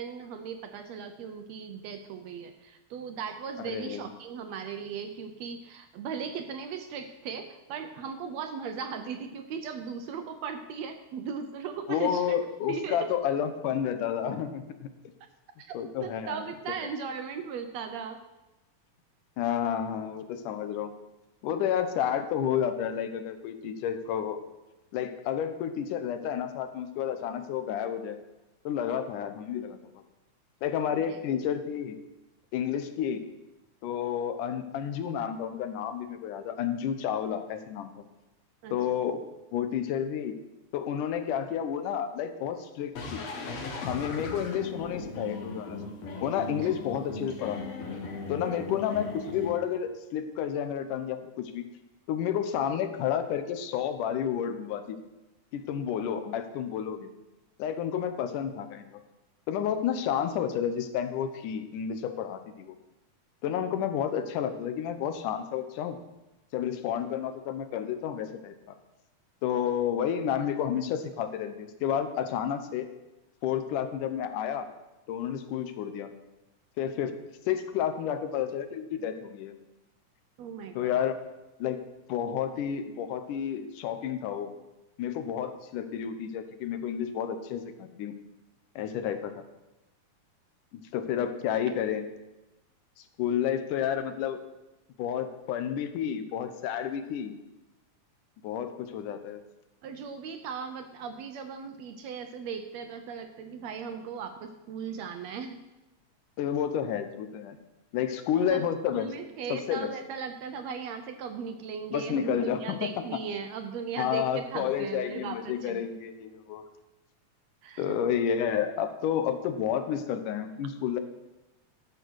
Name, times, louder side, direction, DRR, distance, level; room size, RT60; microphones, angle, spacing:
voice 1, 0.0-12.4 12.7-13.1 15.6-18.2 30.9-31.2 38.6-38.8 46.6-46.7 48.5-48.6 80.4-80.9 99.8-105.6 108.5-115.9 117.6-118.0, right 6 dB, 75° right, 8 dB, 1.7 m, -38 dB
voice 2, 3.6-4.1 11.8-14.9 15.7-16.4 16.8-16.9 19.4-20.9 21.4-24.4 24.9-28.2 28.7-29.8 30.6-32.0 32.5-33.2 33.8-37.9 38.7-39.2 39.5-40.4 40.7-43.2 43.9-45.8 46.2-47.6 48.3-51.7 52.1-55.0 55.5-57.1 57.6-59.0 59.5-62.7 63.4-66.0 66.5-68.8 69.4-72.9 73.4-74.7 75.1-76.1 76.8-77.2 77.5-79.5 80.8-81.2 81.6-81.8 82.1-84.5 85.0-88.1 88.8-89.4 90.7-92.0 93.2-94.4 95.0-97.3 98.4-99.4 106.4-107.6 107.9-109.1 109.5-109.9 111.9-112.9 114.0-116.6 117.8-121.0, left 9 dB, 90° left, 9 dB, 2.4 m, -30 dB
sound 1, 43.0-49.5, left 3 dB, 60° left, 2.5 m, -38 dB
12.5 x 6.7 x 6.3 m, 1.0 s
omnidirectional pair, 3.6 m